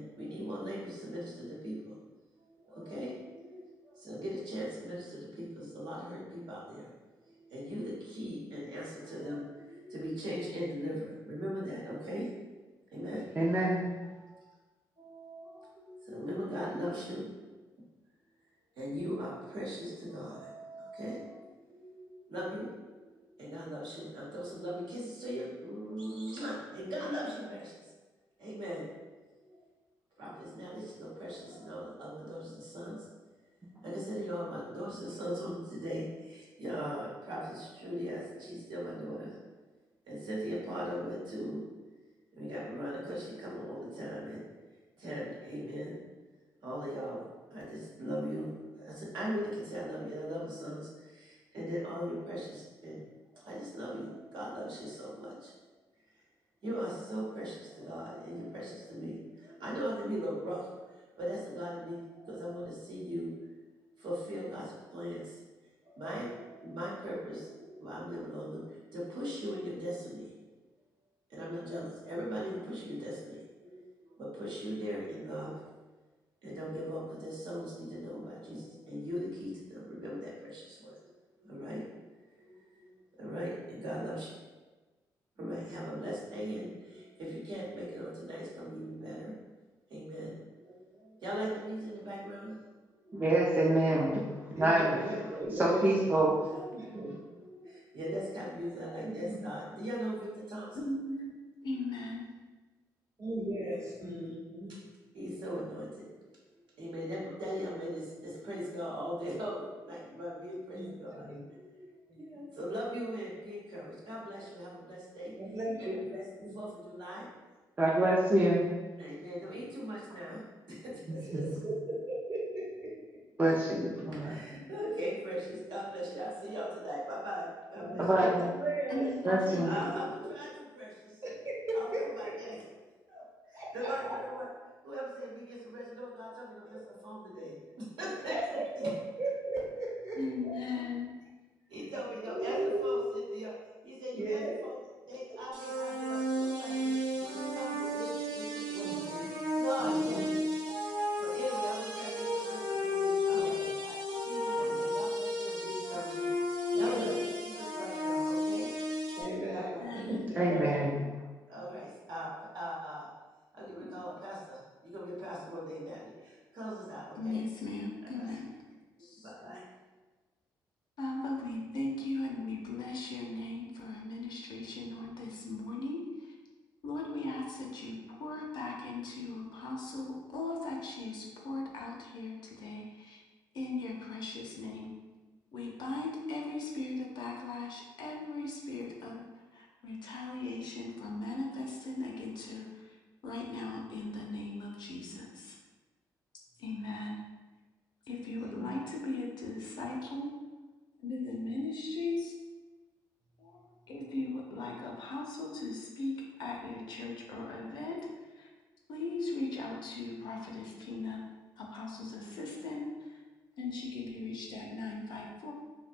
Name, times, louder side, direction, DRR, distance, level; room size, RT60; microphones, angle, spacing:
voice 1, 0.0-1.7 2.7-3.6 4.0-6.9 7.5-12.3 12.9-13.2 15.0-17.3 18.8-21.2 21.7-22.9 23.4-27.7 28.4-28.8 30.2-33.0 33.8-36.0 36.3-39.3 40.1-41.6 42.4-44.4 45.0-45.9 46.6-47.2 47.5-48.5 48.8-50.9 51.5-53.0 53.4-55.3 56.6-59.2 59.4-60.6 61.2-63.3 64.0-64.7 64.9-65.2 65.9-68.6 68.9-70.3 71.3-73.7 74.2-75.5 76.4-80.9 81.4-81.8 82.4-82.5 83.2-84.3 85.4-89.3 89.9-90.3 90.6-90.8 91.2-92.5 93.1-93.6 96.2-96.6 97.4-100.8 103.6-103.8 105.1-106.1 106.8-111.8 112.2-115.3 116.1-116.2 116.5-117.3 119.0-120.4 120.7-121.4 123.6-123.7 124.2-128.0 129.6-130.5 130.8-130.9 131.7-132.6 133.1-133.2 133.7-134.5 134.8-136.8 137.0-137.5 137.8-139.0 141.7-143.5 143.8-144.8 145.1-148.1 148.3-149.0 149.6-150.4 151.2-154.0 154.3-156.3 156.8-158.7 159.5-159.9 161.5-162.3 162.5-163.0 163.6-164.6 164.8-166.0 166.5-167.4 168.0-168.3 169.4-169.6, equal, 70° right, -5 dB, 0.9 m, -40 dB
voice 2, 13.4-13.9 93.1-94.1 94.5-95.0 95.5-96.3 117.8-118.7 121.1-121.5 123.4-124.4 128.0-128.5 129.2-129.8 160.4-160.9, right 1 dB, 20° right, -4 dB, 0.4 m, -27 dB
voice 3, 94.6-95.9 96.7-97.1 99.0-99.4 103.2-104.7 107.0-107.1 110.7-111.4 112.1-112.2 115.4-116.0 116.4-116.5 121.2-121.4 121.6-121.8 122.1-122.9 124.5-124.9 127.7-129.0 129.4-129.9 130.2-130.3 131.2-132.5 133.5-134.2 138.1-138.9 139.2-140.5 141.8-142.0 142.2-143.1 144.1-144.6 148.8-149.3 149.8-150.3 153.3-153.7 154.5-154.8 156.7-157.2 159.2-160.9 163.7-163.9 198.4-198.8, right 1 dB, 40° right, -4 dB, 0.9 m, -37 dB
voice 4, 100.7-101.3 101.6-102.3 128.9-129.7 140.2-141.1 159.8-160.3 167.2-168.5 169.0-169.3 171.0-176.3 176.8-183.2 183.5-184.9 185.5-189.2 189.5-193.0 193.2-195.6 196.6-197.2 198.1-200.3 201.0-202.3 203.4-206.1 206.4-208.0 208.3-208.5 208.9-211.2 211.6-213.2 213.6-215.5, left 3 dB, 65° left, 0 dB, 0.5 m, -38 dB
sound 1, 145.5-159.2, left 1 dB, 90° right, 0.5 m, -33 dB
2.6 x 2.1 x 2.5 m, 1.2 s
supercardioid pair, 65°, 8 cm